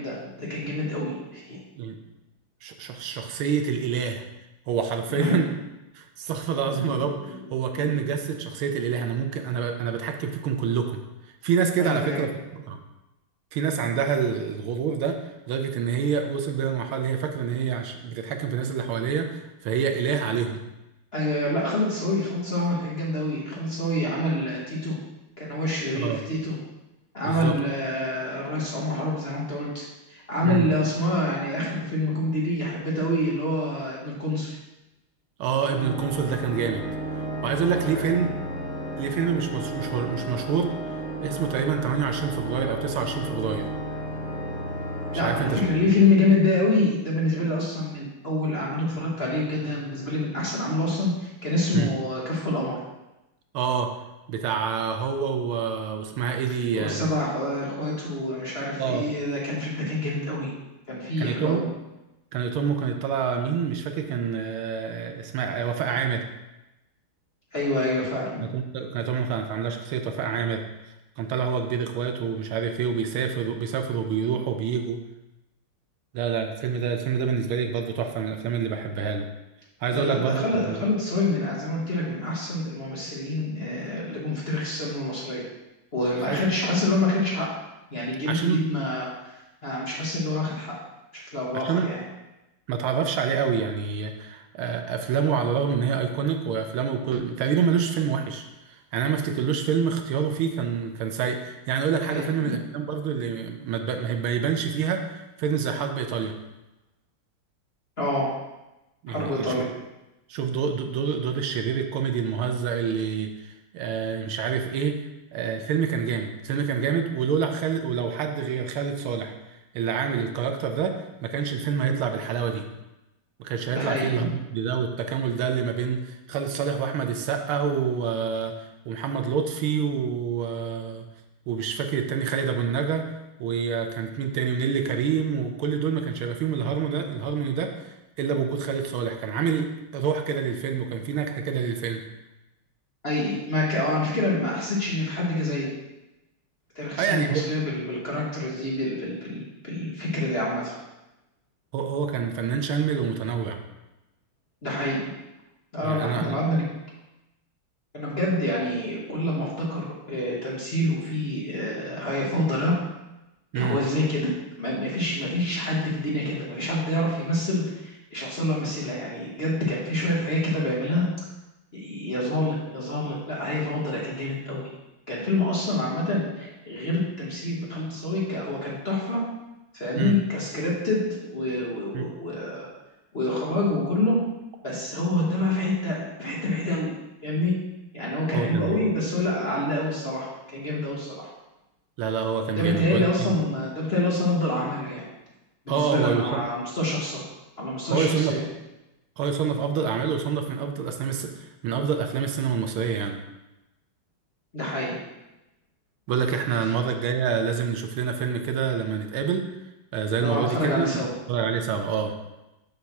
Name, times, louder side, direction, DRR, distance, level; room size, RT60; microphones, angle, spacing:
voice 1, 0.0-1.6 5.1-5.4 6.6-7.0 7.4-7.5 7.7-7.9 11.8-12.3 21.1-25.0 25.4-26.6 27.1-34.6 37.7-38.2 45.1-52.8 56.7-60.5 60.9-61.7 67.5-68.5 79.9-85.5 85.9-87.5 87.9-89.1 89.6-90.8 91.1-92.0 102.1-102.6 108.0-108.4 109.1-109.7 123.7-124.3 143.0-145.7 146.7-150.8 154.6-155.1 155.7-156.7 157.9-162.9 163.5-164.3 164.6-171.1 171.7-174.7 175.1-179.2 179.7-182.7 183.1-184.3 184.6-186.9 187.2-187.5 187.9-191.3 192.6-195.0 195.7-197.2 197.6-198.4 204.5-205.0 206.6-206.7 210.2-211.1, left 1 dB, 35° left, -4 dB, 1.1 m, -27 dB
voice 2, 2.6-4.2 4.7-5.5 5.9-11.0 11.4-12.8 13.5-15.2 15.5-20.6 25.9-26.2 27.2-27.5 30.4-30.7 35.4-36.9 37.4-38.3 39.0-43.6 45.1-45.6 51.7-51.9 53.5-53.9 54.3-57.1 58.8-59.1 61.2-61.7 62.3-66.2 68.4-70.6 71.2-75.0 76.1-79.3 79.8-80.8 86.2-86.4 88.3-88.6 91.5-91.9 92.7-106.3 109.0-109.6 110.3-119.3 119.7-121.0 121.2-122.6 123.4-131.1 131.5-133.1 133.4-139.7 139.9-142.0 147.0-147.4 151.7-153.6 155.8-156.4 163.5-163.8 180.0-180.2 181.9-182.0 188.3-188.8 192.0-193.3 195.7-196.4 197.9-198.4 199.2-203.2 206.1-209.5 209.9-211.0 211.3-212.1, right 7 dB, 80° right, 6 dB, 1.5 m, -27 dB
Organ, 35.7-46.6, right 1 dB, 80° left, 2.0 m, -33 dB
7.0 x 4.0 x 5.8 m, 0.97 s
omnidirectional pair, 2.4 m